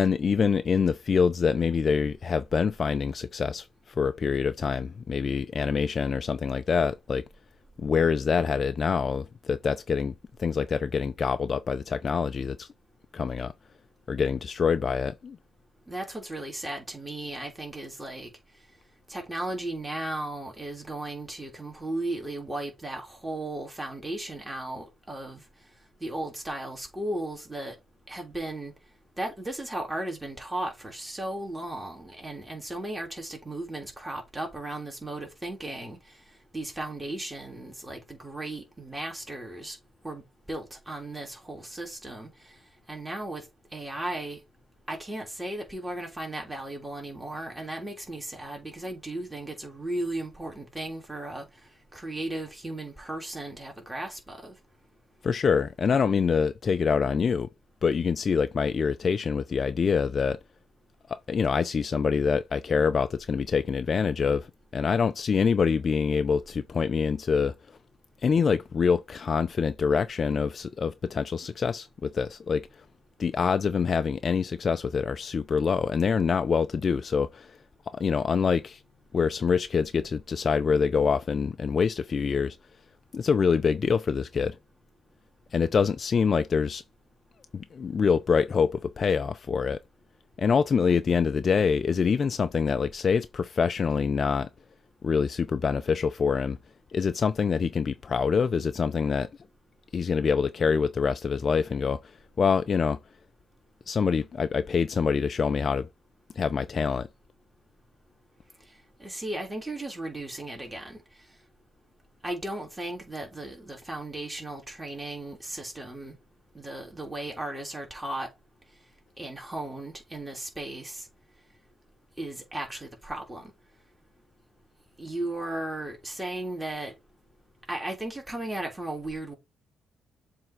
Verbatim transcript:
And even in the fields that maybe they have been finding success for a period of time, maybe animation or something like that, like where is that headed now that that's getting, things like that are getting gobbled up by the technology that's coming up or getting destroyed by it? That's what's really sad to me, I think, is like technology now is going to completely wipe that whole foundation out of the old style schools that have been, that this is how art has been taught for so long, and and so many artistic movements cropped up around this mode of thinking. These foundations, like the great masters, were built on this whole system. And now with A I, I can't say that people are going to find that valuable anymore, and that makes me sad, because I do think it's a really important thing for a creative human person to have a grasp of. For sure. And I don't mean to take it out on you, but you can see like my irritation with the idea that, uh, you know, I see somebody that I care about that's going to be taken advantage of, and I don't see anybody being able to point me into any like real confident direction of of potential success with this. Like the odds of him having any success with it are super low, and they are not well to do. So, you know, unlike where some rich kids get to decide where they go off and, and waste a few years, it's a really big deal for this kid. And it doesn't seem like there's real bright hope of a payoff for it. And ultimately, at the end of the day, is it even something that, like, say it's professionally not really super beneficial for him, is it something that he can be proud of? Is it something that he's going to be able to carry with the rest of his life and go, well, you know, somebody, I, I paid somebody to show me how to have my talent? See, I think you're just reducing it again. I don't think that the, the foundational training system, the, the way artists are taught and honed in this space, is actually the problem. You're saying that, I, I think you're coming at it from a weird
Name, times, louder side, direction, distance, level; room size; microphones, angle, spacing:
voice 1, 0.0-7.2 7.8-10.1 10.4-12.7 13.1-13.5 14.1-15.4 55.2-57.5 57.8-60.4 61.1-64.5 64.7-67.5 68.2-72.7 73.2-77.6 77.9-78.8 79.1-82.6 83.1-84.6 85.5-86.8 87.5-89.8 90.4-94.5 95.0-96.6 96.9-99.3 99.9-103.0 103.9-105.9 106.4-107.1, left 6 dB, 45° left, 0.5 m, -25 dB
voice 2, 15.9-18.3 19.1-25.4 26.0-27.8 28.1-28.7 29.2-36.2 36.5-39.8 40.0-40.2 40.5-42.5 42.9-43.5 43.7-44.4 44.9-51.5 51.9-54.6 109.0-111.0 112.2-116.2 116.5-118.3 119.2-121.1 122.2-123.5 125.0-126.9 127.7-129.3, right 1 dB, 15° right, 3.3 m, -35 dB
7.4 x 3.5 x 4.7 m
cardioid pair, 90°, 0 cm